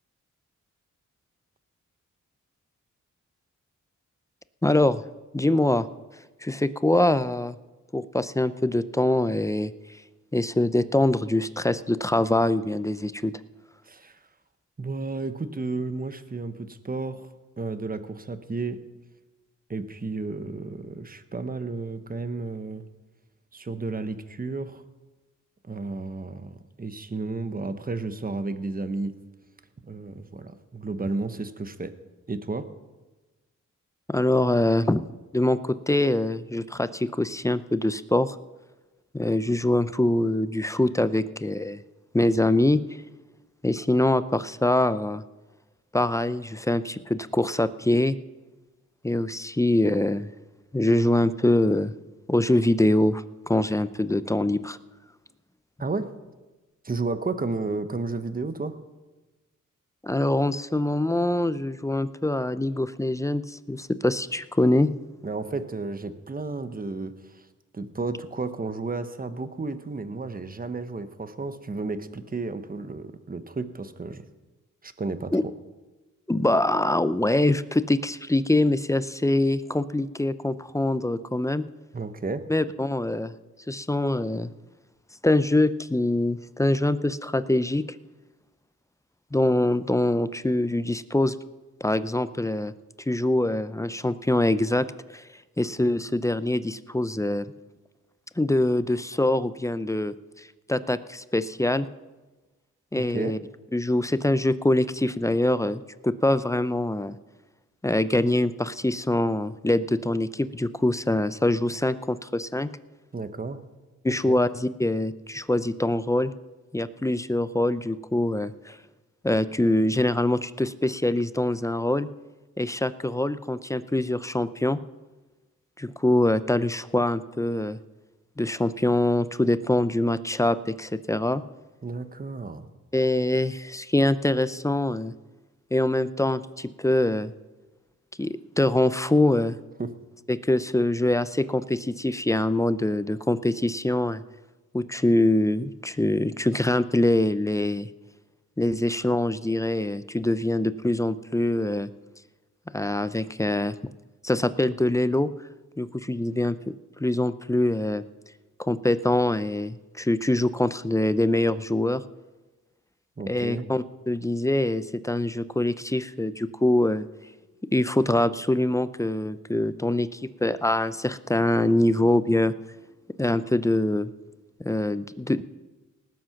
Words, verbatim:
Alors, dis-moi, tu fais quoi euh, pour passer un peu de temps et, et se détendre du stress de travail ou bien des études? Bah écoute, euh, moi je fais un peu de sport, euh, de la course à pied, et puis euh, je suis pas mal euh, quand même euh, sur de la lecture. euh, et sinon, bah, après je sors avec des amis. Euh, voilà, globalement c'est ce que je fais. Et toi? Alors, euh, de mon côté, euh, je pratique aussi un peu de sport. Euh, je joue un peu euh, du foot avec euh, mes amis. Et sinon, à part ça, euh, pareil, je fais un petit peu de course à pied. Et aussi, euh, je joue un peu euh, aux jeux vidéo quand j'ai un peu de temps libre. Ah ouais? Tu joues à quoi comme, euh, comme jeu vidéo, toi? Alors en ce moment, je joue un peu à League of Legends. Je sais pas si tu connais. Mais en fait, euh, j'ai plein de, de potes ou quoi qui ont joué à ça beaucoup et tout, mais moi, j'ai jamais joué. Franchement, si tu veux m'expliquer un peu le, le truc, parce que je, je connais pas trop. Bah ouais, je peux t'expliquer, mais c'est assez compliqué à comprendre quand même. Ok. Mais bon, euh, ce sont, euh, c'est un jeu qui, c'est un jeu un peu stratégique dont, dont tu, tu disposes. Par exemple, euh, tu joues euh, un champion exact et ce, ce dernier dispose euh, de, de sorts ou bien de d'attaques spéciales. Ok. Et tu joues, c'est un jeu collectif d'ailleurs. euh, Tu peux pas vraiment euh, euh, gagner une partie sans l'aide de ton équipe. Du coup, ça, ça joue cinq contre cinq. D'accord. Tu choisis, euh, tu choisis ton rôle. Il y a plusieurs rôles. Du coup, euh, euh, tu, généralement, tu te spécialises dans un rôle et chaque rôle contient plusieurs champions. Du coup, tu as le choix un peu euh, de champions. Tout dépend du match-up, et cetera. D'accord. Et ce qui est intéressant euh, et en même temps un petit peu euh, qui te rend fou, euh, c'est que ce jeu est assez compétitif. Il y a un mode de, de compétition euh, où tu, tu, tu grimpes les, les, les échelons, je dirais. Tu deviens de plus en plus euh, euh, avec... euh, ça s'appelle de l'élo. Du coup, tu deviens de plus en plus euh, compétent et tu, tu joues contre des, des meilleurs joueurs. Ok. Et comme je te disais, c'est un jeu collectif. euh, Du coup, euh, il faudra absolument que, que ton équipe a un certain niveau, ou bien un peu de, euh, de,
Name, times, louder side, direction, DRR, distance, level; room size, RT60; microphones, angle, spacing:
voice 1, 4.6-5.0 5.3-5.9 6.4-7.6 7.9-9.7 10.3-13.3 34.1-35.1 35.3-38.4 39.1-41.8 42.1-42.8 43.6-45.2 45.9-48.2 49.0-50.3 50.7-51.9 52.3-54.8 60.0-64.9 75.3-75.4 76.3-81.6 82.5-83.3 83.7-84.5 85.2-87.8 89.3-91.3 91.8-92.7 93.1-94.9 95.1-95.2 95.6-97.5 98.4-100.1 100.7-101.9 102.9-103.4 103.7-107.2 107.8-112.7 114.0-116.3 116.7-118.8 119.2-122.1 122.6-124.8 125.8-127.8 128.4-131.4 132.9-135.1 135.7-137.3 138.2-139.6 140.3-144.2 144.7-147.9 148.6-151.9 152.7-153.7 154.2-155.3 155.8-156.6 157.0-158.0 158.6-162.0 163.3-167.1 167.7-172.5 173.2-174.1 174.6-175.4, left 1 dB, 10° left, 14 dB, 0.5 m, -24 dB
voice 2, 14.8-17.2 17.6-18.8 19.7-22.8 23.5-24.8 25.7-29.1 29.8-31.9 32.3-32.7 55.8-56.1 56.8-58.7 65.2-67.4 67.7-74.2 74.8-75.3 81.9-82.4 103.0-103.3 113.1-113.6 114.0-114.4 131.8-132.7 139.8-139.9 163.2-163.7, right 3 dB, 30° right, 10 dB, 1.0 m, -32 dB
18.5 x 7.7 x 5.8 m, 1.2 s
cardioid pair, 75°, 31 cm